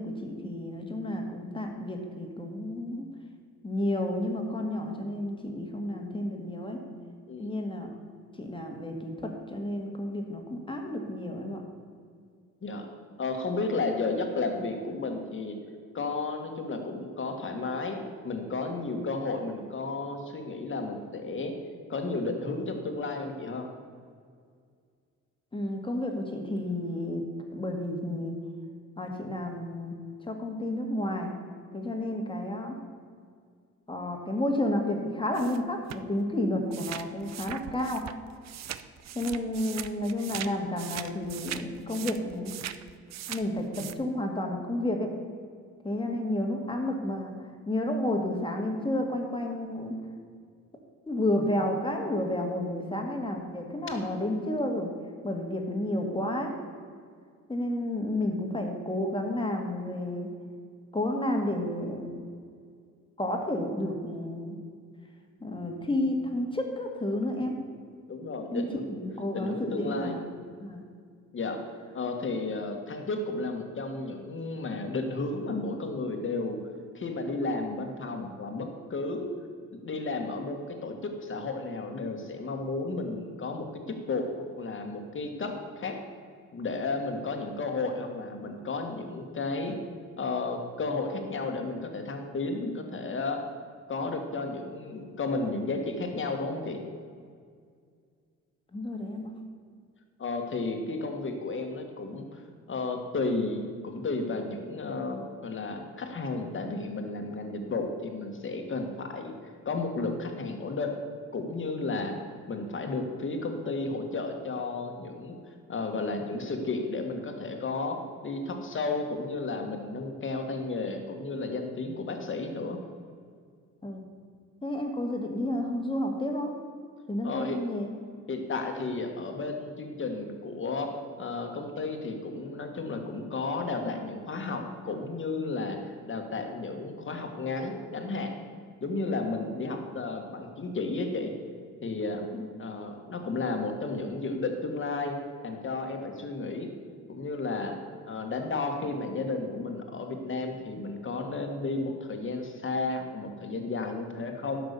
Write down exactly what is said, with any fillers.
của chị thì nói chung là cũng tạm, việc thì cũng nhiều nhưng mà con nhỏ cho nên chị không làm thêm được nhiều ấy. Tuy nhiên là chị làm về kỹ thuật cho nên công việc nó cũng áp lực nhiều em ạ. Dạ. Ờ, không biết là giờ giấc làm việc của mình thì có, nói chung là cũng có thoải mái, mình có nhiều cơ hội, mình có suy nghĩ là mình sẽ có nhiều định hướng trong tương lai không chị ha? Ừ, công việc của chị thì bởi vì thì à, chị làm cho công ty nước ngoài, thế cho nên cái à, ờ, cái môi trường làm việc thì khá là nghiêm khắc, cái tính kỷ luật của nó cũng khá là cao, cho nên nói chung là làm cả ngày thì công việc mình phải tập trung hoàn toàn vào công việc ấy, thế cho nên nhiều lúc áp lực, mà nhiều lúc ngồi từ sáng đến trưa quanh quanh vừa vèo cái vừa vèo, một buổi sáng hay làm việc thế nào mà đến trưa rồi, bởi vì việc nó nhiều quá, cho nên mình cũng phải cố gắng làm rồi cố gắng làm để có thể được ờ, thi thăng chức các thứ nữa em, Đúng rồi, nên định chị hướng cũng cố định gắng hướng dự tương định lai. vào. À, Dạ, ờ, thì ờ, thăng chức cũng là một trong những mà định hướng mà mỗi con người đều, khi mà đi làm văn phòng hoặc là bất cứ đi làm ở một cái tổ chức xã hội nào, đều sẽ mong muốn mình có một cái chức vụ hoặc là một cái cấp khác để mình có những cơ hội, hoặc là mình có những cái ờ, cơ hội khác nhau để mình có thể thăng tiến, mình có thể ờ, có được cho những cho mình những giá trị khác nhau, đúng không chị? đúng rồi đấy em ạ. Ờ, thì cái công việc của em nó cũng ờ, tùy cũng tùy vào những ờ, gọi là khách hàng, tại vì mình làm ngành dịch vụ thì mình sẽ cần phải có một lượng khách hàng ổn định, cũng như là mình phải được phía công ty hỗ trợ cho những ờ, gọi là những sự kiện để mình có thể có đi talk show, cũng như là mình nâng cao tay nghề cũng như là danh tiếng của bác sĩ nữa. Ừ. Thế em có dự định đi ờ, du học tiếp không để nâng Ờ, cao tay nghề? Hiện tại thì ở bên chương trình của ờ, công ty thì cũng nói chung là cũng có đào tạo những khóa học, cũng như là đào tạo những khóa học ngắn ngắn hạn, giống như là mình đi học ờ, bằng chứng chỉ á chị. Thì ờ, ờ, nó cũng là một trong những dự định tương lai làm cho em phải suy nghĩ, cũng như là ờ, đắn đo khi mà gia đình của mình ở Việt Nam thì mình có nên đi một thời gian xa hoặc một thời gian dài như thế không.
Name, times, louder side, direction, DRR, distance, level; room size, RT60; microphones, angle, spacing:
voice 1, 0.0-3.1 3.6-6.8 7.4-7.9 8.4-11.6 25.5-27.2 27.5-28.4 29.0-30.0 30.2-31.3 31.7-32.7 33.9-38.0 39.1-42.5 43.3-45.1 45.8-47.3 47.7-49.9 51.1-54.9 55.2-56.5 57.5-60.3 60.9-62.0 63.2-64.6 65.4-67.5 68.5-70.3 70.6-70.8 98.7-99.3 123.8-124.0 124.6-126.5 127.1-127.9 142.3-142.4, left 1 dB, 15° left, 2 dB, 1.8 m, -31 dB
voice 2, 13.2-15.6 15.9-18.0 18.2-21.5 21.9-23.7 68.1-68.8 69.3-70.1 71.3-71.6 71.9-76.6 76.9-79.3 79.7-84.3 84.6-86.0 86.5-89.8 90.2-93.4 93.9-96.8 100.2-102.4 102.7-109.3 109.7-110.9 111.3-112.1 112.5-115.4 115.7-122.8 127.2-127.6 128.3-130.9 131.2-138.3 138.8-141.3 141.8-142.3 142.6-146.7 147.1-147.7 148.1-154.6, left 3 dB, 40° left, 4 dB, 1.8 m, -33 dB
sound 1, 35.3-35.6 35.9-36.1 36.7-40.5 40.8-43.9, right 11 dB, 60° right, 0.6 m, -40 dB
11.0 x 6.0 x 6.8 m, 2.1 s
cardioid pair, 90°, 30 cm